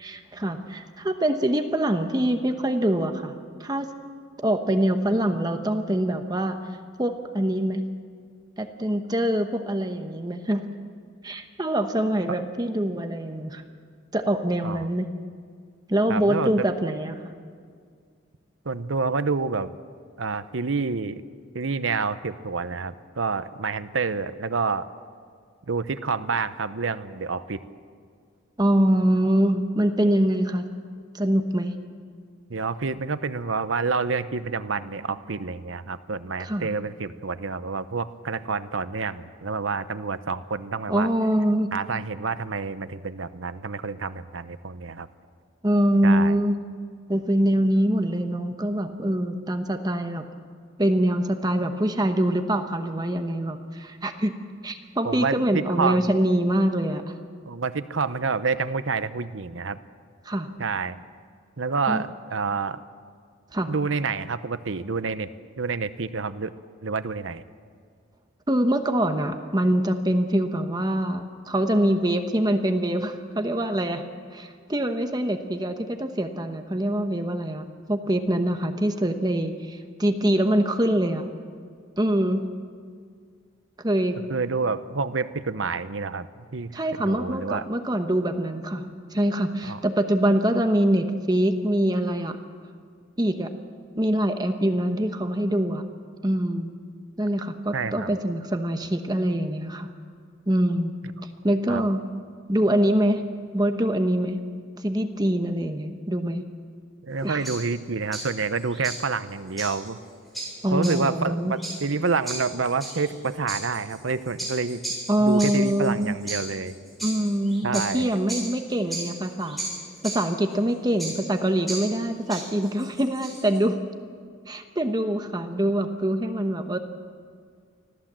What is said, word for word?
ค่ะ ถ้าเป็นซีรีส์ฝรั่งที่ไม่ค่อยดูอะค่ะ ถ้าออกไปแนวฝรั่งเราต้องเป็นแบบว่าพวกอันนี้ไหมแอดเวนเจอร์พวกอะไรอย่างนี้ไหมถ้าแบบสมัยแบบที่ดูอะไรอย่างเงี้ยค่ะจะออกแนวอ๋อนั้นไหมแล้วครับโบ๊ทถ้าแบบจะดูแบบไหนอะค่ะส่วนตัวก็ดูแบบอ่าซีรีส์ซีรีส์แนวสืบสวนนะครับก็ My Hunter แล้วก็ดูซิทคอมบ้างครับเรื่อง The Office อ๋อมันเป็นยังไงคะสนุกไหม The Office มันก็เป็นแบบว่าเล่าเรื่องชีวิตประจำวันในออฟฟิศอะไรเงี้ยครับส่วน My ค่ะ Hunter เป็นสืบสวนเกี่ยวกับแบบว่าพวกฆาตกรต่อเนื่องแล้วแบบว่าตำรวจสองคนต้องแบบอ๋อว่าหาสาเหตุว่าทำไมมันถึงเป็นแบบนั้นทำไมเขาถึงทำแบบนั้นในพวกเนี้ยครับอืใช่มโอเป็นแนวนี้หมดเลยเน้องก็แบบเออตามสไตล์แบบเป็นแนวสไตล์แบบผู้ชายดูหรือเปล่าคะหรือว่ายังไงแบบเพราะพี่ผมว่าก็เหมือนออกซิทคอม แนวชะนีมากเลยอะผมว่าซิทคอมมันก็แบบได้ทั้งผู้ชายทั้งผู้หญิงนะครับใช่ค่ะแล้วก็แล้วเอ่อดูในค่ะ ไหนครับปกติดูในเน็ตดูในเน็ตฟลิกซ์หรือครับหรือหรือว่าดูในไหนคือเมื่อก่อนอ่ะมันจะเป็นฟิลแบบว่าเขาจะมีเวฟที่มันเป็นเวฟเขาเรียกว่าอะไรอ่ะที่มันไม่ใช่เน็ตฟลิกอะที่ไม่ต้องเสียตังค์อะเขาเรียกว่าเวฟอะไรอ่ะพวกเวฟนั้นนะคะที่เซิร์ชในจีจีแล้วมันขึ้นเลยอ่ะอืมเคยก็คือดูแบบพวกเว็บผิดกฎหมายอย่างนี้แหละครับที่ใช่ค่ะดูเมื่อเมื่อก่อหรือว่านเมื่อก่อนดูแบบนั้นค่ะใช่ค่ะอ๋อแต่ปัจจุบันก็จะมีเน็ตฟลิกมีอะไรอ่ะอีกอ่ะมีหลายแอปอยู่นั้นที่เขาให้ดูอ่ะอืมนั่นเลยค่ะก็ใช่ครับต้องไปสมัครสมาชิกอะไรอย่างเงี้ยค่ะ อืมแล้วก็ครับดูอันนี้ไหมบอสดูอันนี้ไหมซีรีส์จีนอะไรอย่างเงี้ยดูไหมไม่ค่อยดูทีวีจีนะครับส่วนใหญ่ก็ดูแค่ฝรั่งอย่างเดียวอ๋ผมรู้สึกว่าฝอรั่งซีรีส์ฝรั่งมันแบบว่าใช้ภาษาได้ครับก็เลยส่วนก็เลยอ๋ดูแค่ซีรีส์อฝรั่งอย่างเดียวเลยอืมใช่แต่พี่อะไม่ไม่เก่งเลยนะภาษาภาษาอังกฤษก็ไม่เก่งภาษาเกาหลีก็ไม่ได้ภาษาจีนก็ไม่ได้แต่ดูแต่ดูค่ะดูแบบดูให้มันแบบเออ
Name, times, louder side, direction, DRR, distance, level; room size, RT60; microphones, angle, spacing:
voice 1, 0.0-3.9 4.4-6.6 7.0-7.8 8.6-10.7 11.2-13.6 14.1-15.1 15.9-17.3 28.6-30.7 31.1-31.8 36.4-36.7 40.9-41.7 45.6-46.6 47.1-50.2 50.8-54.4 54.6-57.1 60.2-60.5 61.9-62.0 63.5-63.7 68.5-74.1 74.3-81.2 82.0-82.5 83.8-84.2 86.7-92.4 93.2-93.5 94.0-95.8 96.2-96.8 97.2-99.9 100.5-100.9 101.4-102.0 102.5-103.2 103.5-104.4 104.8-106.4 107.2-107.5 110.6-111.5 115.1-116.2 117.0-119.7 120.0-123.8 124.5-126.8, right 1 dB, 20° right, 6 dB, 1.0 m, -24 dB
voice 2, 16.1-16.7 18.6-19.7 20.2-21.2 21.5-24.9 25.7-27.6 32.5-41.1 41.7-45.1 46.0-46.4 55.0-56.1 57.5-59.8 60.6-61.0 61.6-62.8 63.7-65.3 65.6-66.5 66.8-67.4 84.3-86.3 86.5-86.7 87.0-87.6 89.6-89.8 97.7-98.1 101.7-101.8 107.0-110.0 110.7-114.8 115.2-116.8 117.6-118.1, right 4 dB, 75° right, 13 dB, 0.8 m, -28 dB
sound 1, 107.1-123.6, right 2 dB, ahead, 7.7 m, -36 dB
25.0 x 16.0 x 7.5 m, 2.1 s
head